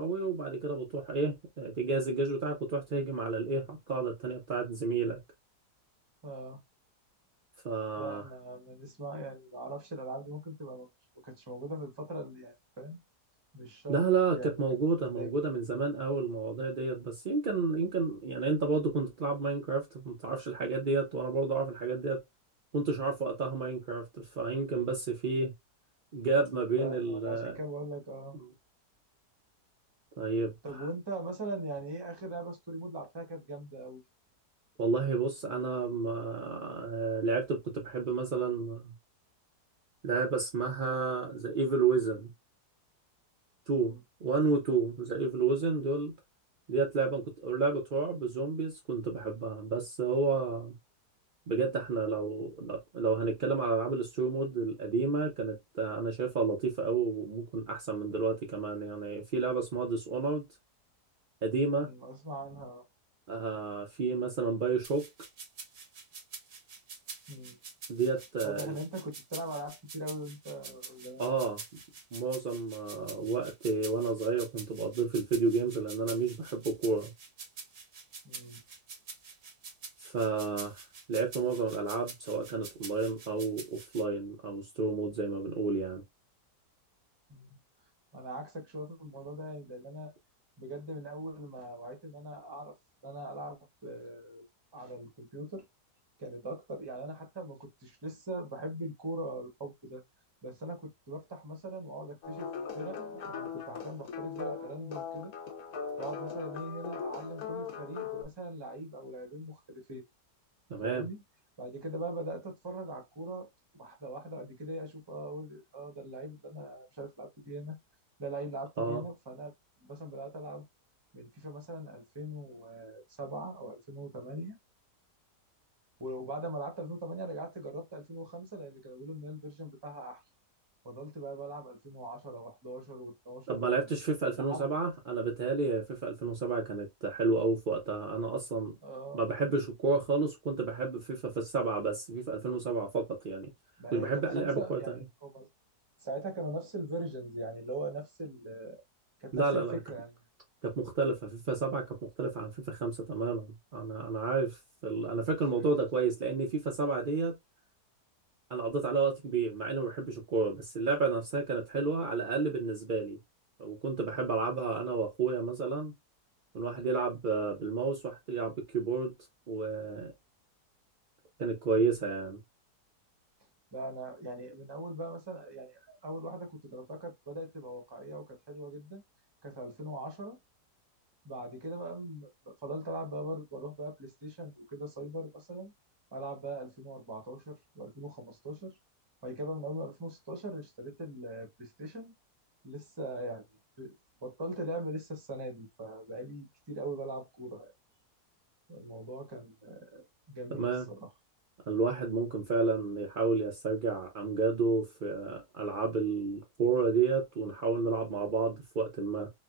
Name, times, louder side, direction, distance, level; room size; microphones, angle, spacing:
voice 1, 0.0-5.2 7.6-8.2 13.9-22.2 22.7-25.5 26.1-27.6 30.2-30.9 34.8-38.9 40.0-42.3 43.7-43.9 44.2-46.1 46.7-50.7 51.5-60.4 61.4-61.9 63.3-65.1 67.9-68.8 71.2-71.6 72.1-77.1 80.0-80.8 81.1-86.0 110.7-111.0 118.8-119.0 133.5-138.7 139.1-143.5 143.9-144.8 149.3-149.8 150.6-157.3 158.5-163.2 163.6-165.9 166.5-169.1 169.5-170.1 171.4-172.4 200.5-200.9 201.7-209.3, right 4 dB, 80° right, 0.4 m, -31 dB
voice 2, 6.2-6.6 8.0-10.9 11.2-13.0 13.5-14.1 14.3-14.6 15.0-15.3 26.8-28.4 30.6-34.0 43.7-44.0 61.8-62.9 67.3-67.6 68.4-71.3 78.2-78.6 87.3-87.6 88.1-90.1 90.6-92.8 93.0-94.4 94.7-95.6 96.2-100.0 100.4-102.5 102.7-105.3 106.0-110.0 110.8-111.2 111.6-117.8 118.2-119.5 119.9-120.6 121.1-124.6 126.0-130.2 130.8-133.9 134.4-134.7 138.8-139.2 143.8-145.5 146.0-148.8 149.2-150.1 155.6-155.7 164.1-164.4 171.8-172.0 173.7-179.0 179.4-180.4 181.2-185.7 186.1-188.7 189.2-192.1 192.6-193.4 193.8-193.9 194.2-197.7 198.7-201.1, right 1 dB, 25° right, 0.6 m, -41 dB
sound 1, 64.8-84.0, right 5 dB, 55° right, 0.8 m, -47 dB
sound 2, 102.2-108.2, left 6 dB, 65° left, 1.2 m, -40 dB
4.1 x 2.1 x 2.3 m
omnidirectional pair, 1.8 m